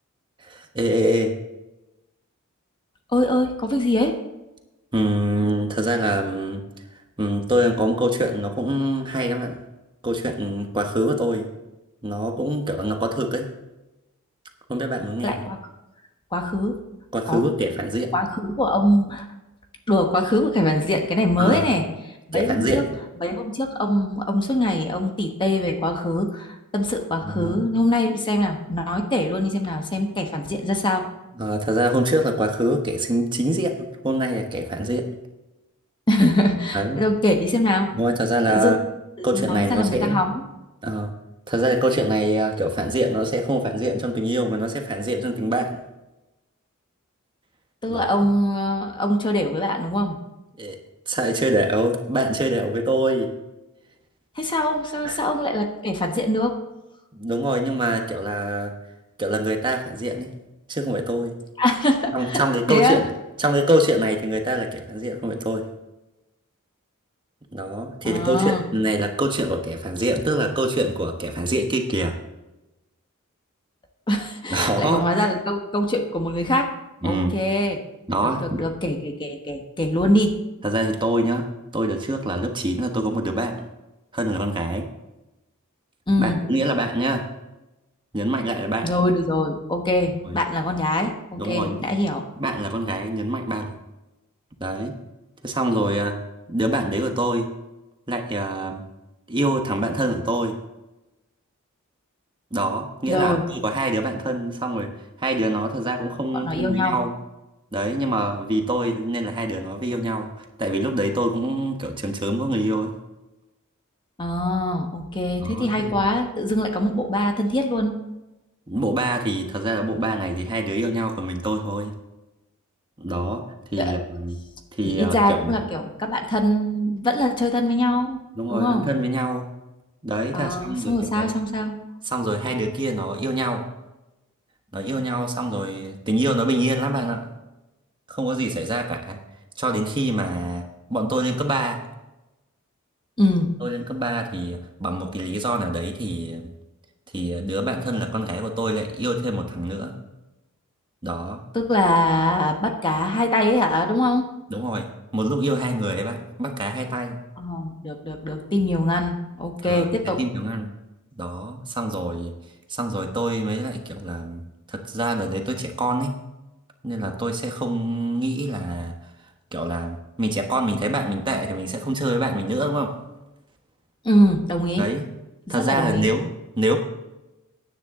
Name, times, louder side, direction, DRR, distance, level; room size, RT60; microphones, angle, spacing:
voice 1, 0.4-1.4 4.9-6.6 7.2-9.6 10.0-11.5 12.0-13.5 14.7-15.4 17.1-18.1 21.4-21.7 22.3-23.0 27.2-27.6 31.4-35.1 36.7-37.0 37.9-38.8 39.2-40.2 40.8-41.1 41.5-45.8 47.9-48.0 50.6-50.8 51.1-53.3 55.0-55.2 57.1-58.7 59.2-60.3 60.7-61.3 62.1-63.1 63.4-65.7 67.5-72.2 74.5-75.3 77.0-77.4 78.1-78.6 80.6-83.6 84.1-84.9 86.2-87.3 88.1-88.9 90.3-90.4 91.4-91.8 92.4-93.8 94.6-95.0 95.4-96.2 96.5-97.5 98.1-98.8 99.3-100.6 102.5-104.9 105.2-107.1 107.7-112.9 115.4-115.9 118.7-121.9 123.0-123.4 123.7-124.4 124.7-125.5 128.4-129.5 130.0-131.3 132.1-133.6 134.7-137.3 138.1-139.2 139.6-141.8 143.6-146.5 147.1-150.0 151.0-151.4 154.5-157.2 159.6-160.7 161.1-162.3 162.7-164.4 164.7-166.2 166.8-168.9 169.5-173.0 174.8-175.1 175.5-176.8, right 1 dB, 20° right, 4 dB, 1.2 m, -25 dB
voice 2, 3.1-4.1 15.2-15.6 16.3-16.8 17.3-17.4 18.1-19.3 19.9-21.8 22.3-22.8 23.2-31.0 36.1-37.9 38.5-38.8 39.3-40.3 47.8-50.2 54.4-56.5 61.6-62.4 62.7-63.0 68.0-68.6 74.1-76.7 77.0-77.8 78.4-80.4 86.1-86.4 88.8-92.2 103.1-103.4 106.3-107.0 114.2-118.0 123.7-124.0 124.8-128.2 128.5-128.9 130.3-131.8 143.2-143.5 151.5-154.3 157.4-160.2 174.0-174.8 175.6-176.1, left 1 dB, 20° left, 4 dB, 1.2 m, -22 dB
16.0 x 10.0 x 3.7 m, 0.99 s
head